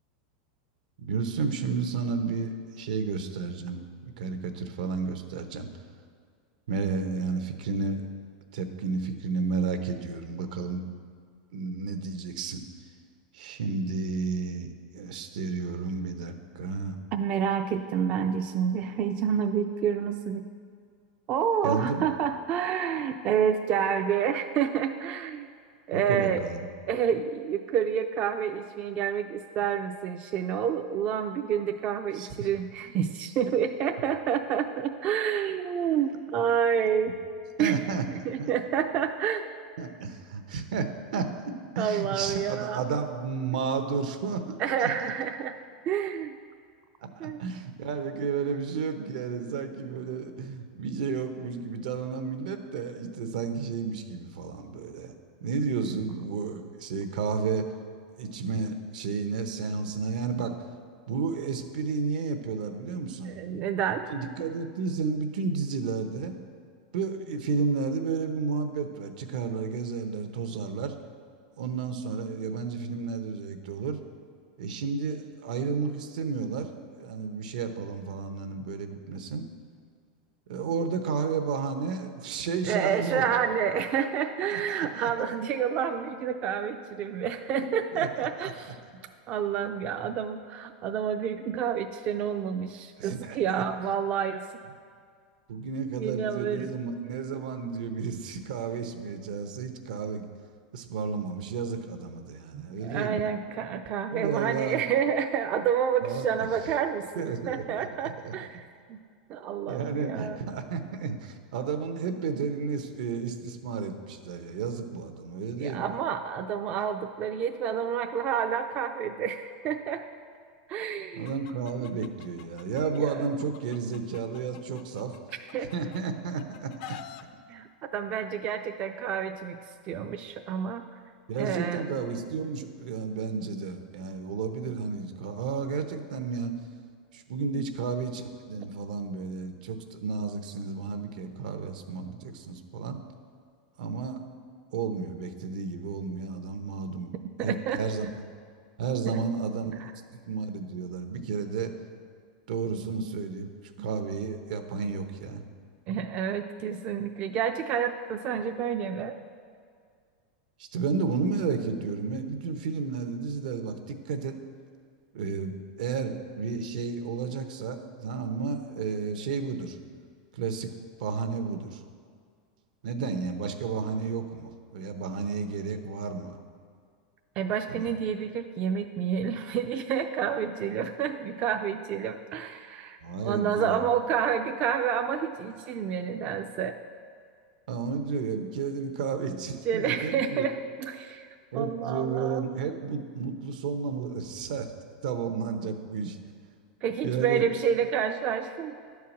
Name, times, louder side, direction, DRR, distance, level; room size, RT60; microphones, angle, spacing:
voice 1, 1.0-5.7 6.7-8.1 8.5-10.8 11.5-12.6 13.3-17.0 21.6-22.1 25.9-26.6 32.1-32.5 32.8-32.9 37.6-38.0 38.4-38.5 39.8-44.9 47.0-55.1 55.4-57.7 58.2-60.7 61.1-63.3 64.1-66.3 66.9-71.0 71.6-74.0 74.6-76.7 77.0-79.5 80.5-83.3 84.5-84.9 85.3-85.4 87.9-88.3 93.0-93.6 95.5-100.3 100.7-103.2 104.1-104.8 106.0-106.3 107.1-107.9 108.2-108.3 109.7-115.9 121.1-125.1 125.7-127.0 131.3-136.5 137.1-143.0 143.8-144.2 144.7-147.1 147.4-148.1 148.8-149.8 150.3-151.7 152.5-153.5 153.8-155.4 160.6-164.4 165.1-169.8 170.3-170.7 171.0-171.8 172.8-176.4 177.7-177.9 183.0-183.8 187.7-190.5 191.5-194.7 195.0-196.2 197.0-197.5, right 5 dB, 80° right, 7 dB, 0.9 m, -32 dB
voice 2, 17.1-20.5 21.3-25.5 25.9-26.5 26.9-37.2 37.6-37.8 38.2-39.5 41.8-42.8 44.6-45.6 45.8-46.4 47.2-47.4 63.3-64.1 82.6-88.7 89.3-94.4 96.0-96.7 102.5-108.6 108.9-109.0 109.3-110.4 115.6-120.1 120.7-121.3 122.7-123.3 125.5-125.7 127.5-127.7 127.9-129.6 129.9-130.9 131.4-131.8 137.5-137.6 147.4-147.8 149.1-149.2 153.8-154.0 155.9-159.2 177.4-186.8 189.7-191.3 191.5-192.5 196.8-198.7, right 8 dB, 30° right, 6 dB, 0.4 m, -29 dB
Chicken rooster, 121.2-123.0 123.4-126.0 126.4-127.2, left 10 dB, 55° left, 0.5 m, -45 dB
11.0 x 4.7 x 7.2 m, 2.1 s
supercardioid pair, 150°, 4 cm